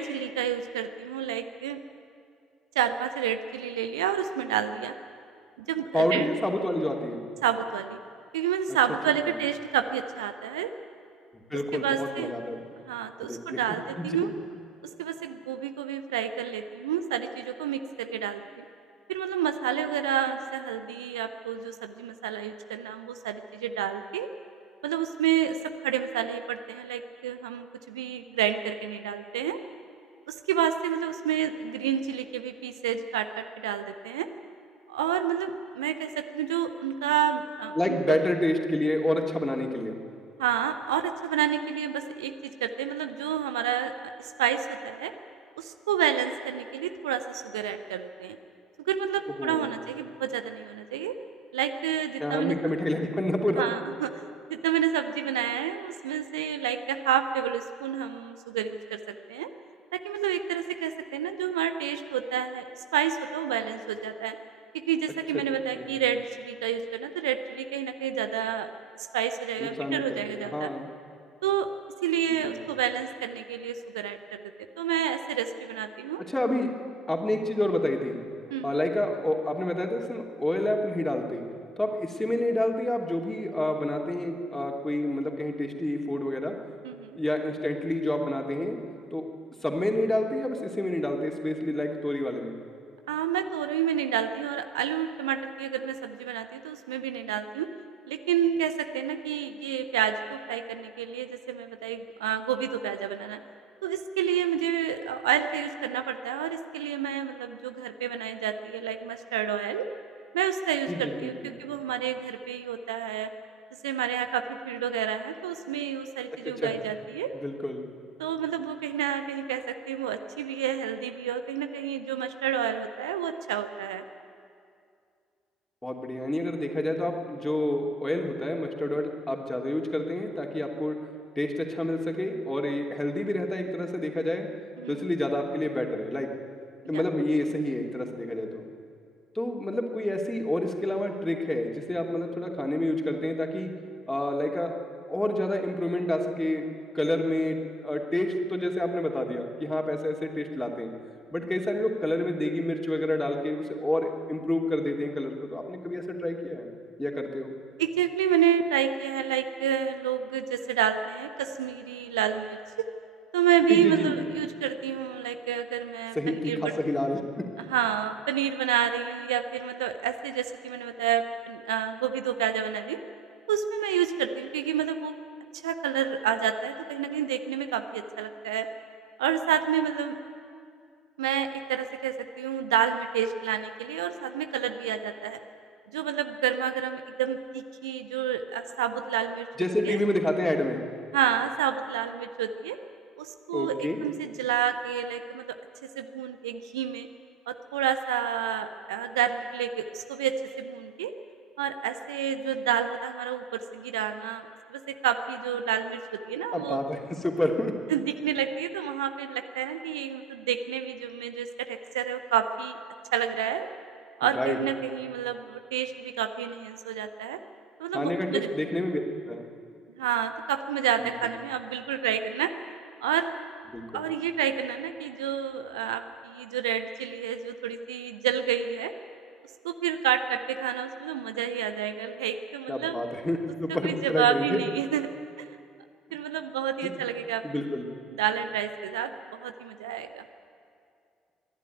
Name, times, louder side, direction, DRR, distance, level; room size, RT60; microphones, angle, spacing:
voice 1, 0.0-1.8 2.8-4.9 5.6-6.3 7.4-8.0 8.3-10.7 11.7-12.3 12.9-14.3 14.8-18.6 19.1-24.3 24.8-29.6 30.3-34.3 34.9-38.2 40.4-42.3 42.6-45.1 45.6-48.4 48.8-51.2 51.5-52.8 53.6-54.2 54.5-59.5 59.9-62.7 62.9-64.4 64.7-68.7 69.1-70.7 71.4-71.7 72.0-74.5 74.8-76.2 78.5-78.8 86.8-87.2 93.1-97.7 98.1-103.4 103.8-109.9 110.3-113.3 113.8-117.3 118.2-124.0 134.8-135.0 136.9-137.0 151.4-151.5 157.8-162.6 163.3-166.7 167.7-173.0 173.5-175.2 175.6-178.7 179.2-180.2 181.2-185.4 185.9-189.5 189.9-190.0 191.1-192.8 193.2-195.6 196.0-197.1 197.5-201.1 201.6-206.0 206.3-206.8 207.9-212.8 213.1-213.7 214.2-217.4 217.8-218.5 220.0-222.5 223.0-223.3 223.9-228.9 229.6-233.0 233.8-235.5 236.1-237.6 238.2-240.3, right 9 dB, 75° right, 10 dB, 0.6 m, -29 dB
voice 2, 5.9-7.2 11.3-12.6 13.2-13.6 14.0-14.1 37.7-40.0 49.4-49.7 52.2-53.6 65.8-65.9 69.6-70.9 72.4-72.5 76.3-76.7 77.1-78.2 78.6-81.4 81.8-86.5 87.2-88.8 89.1-89.2 89.6-92.6 110.9-111.3 116.4-116.7 117.3-117.9 125.8-131.0 131.4-134.5 134.9-136.3 136.9-138.6 139.3-143.7 144.1-144.7 145.1-146.7 146.9-150.9 151.3-156.7 157.0-157.5 163.7-164.1 166.1-167.4 189.6-190.8 193.5-194.0 206.5-207.7 214.4-214.6 217.9-219.0 219.3-219.4 221.0-221.1 223.7-224.1 232.7-234.6 236.8-236.9 237.4-237.9, left 1 dB, 10° left, 2 dB, 2.8 m, -29 dB
25.0 x 11.5 x 9.2 m, 2.3 s
figure-of-eight pair, 45°, 3 cm